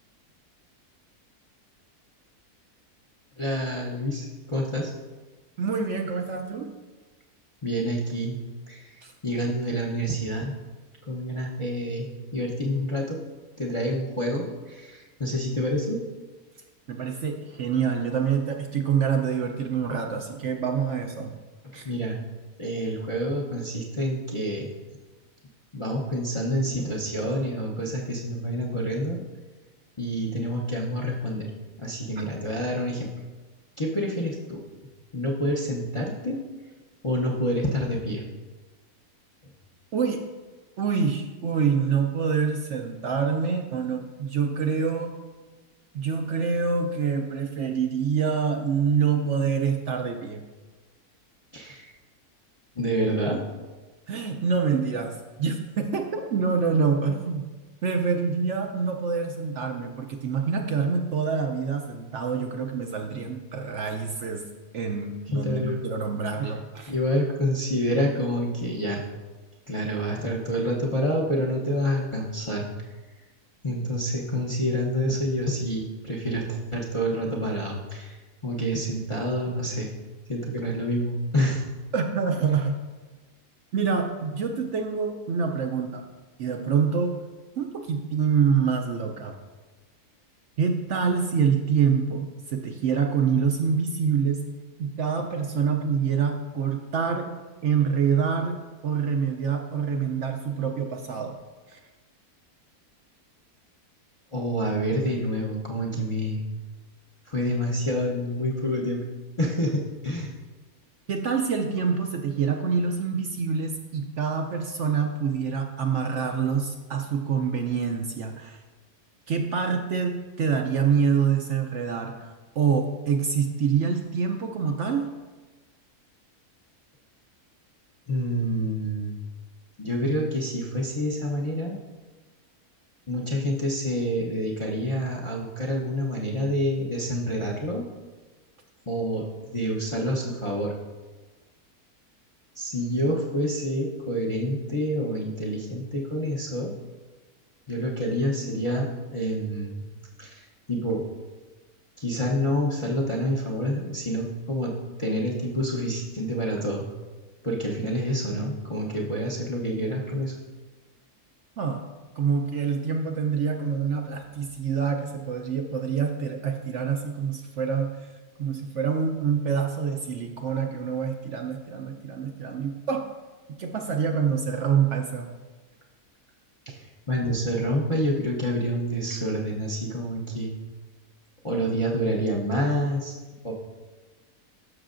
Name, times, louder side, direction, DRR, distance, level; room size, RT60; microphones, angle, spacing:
voice 1, 3.4-4.9 7.6-8.4 8.7-10.5 11.1-13.2 13.6-16.0 21.8-22.2 22.6-24.7 25.7-29.2 30.0-31.5 31.8-33.1 33.8-34.6 35.1-36.4 37.0-38.2 51.5-51.9 52.7-53.4 65.3-65.8 66.9-69.0 69.7-72.7 73.6-78.2 78.4-79.9 80.3-81.6 104.3-106.4 107.3-109.0 109.4-110.3 128.1-129.1 129.8-131.8 133.1-137.8 138.9-140.7 142.6-146.7 147.7-149.8 150.2-150.4 150.7-151.0 152.0-154.7 155.0-156.9 157.4-160.3 176.7-180.5 181.4-183.2 183.4-183.5, equal, 30° left, -2 dB, 0.6 m, -27 dB
voice 2, 5.6-6.7 9.0-9.1 16.9-21.3 21.7-21.9 39.9-40.2 40.8-45.1 45.9-50.4 54.1-57.5 57.8-64.4 64.7-66.9 81.9-82.8 83.7-86.0 86.4-87.2 87.6-89.3 90.6-94.4 94.8-97.3 97.6-98.6 98.8-101.3 101.7-101.8 111.1-118.6 119.3-125.1 161.6-161.8 162.2-167.9 168.4-173.1 173.5-175.3, right 6 dB, 65° right, 4 dB, 0.8 m, -26 dB
12.5 x 6.3 x 2.5 m, 1.3 s
omnidirectional pair, 1.6 m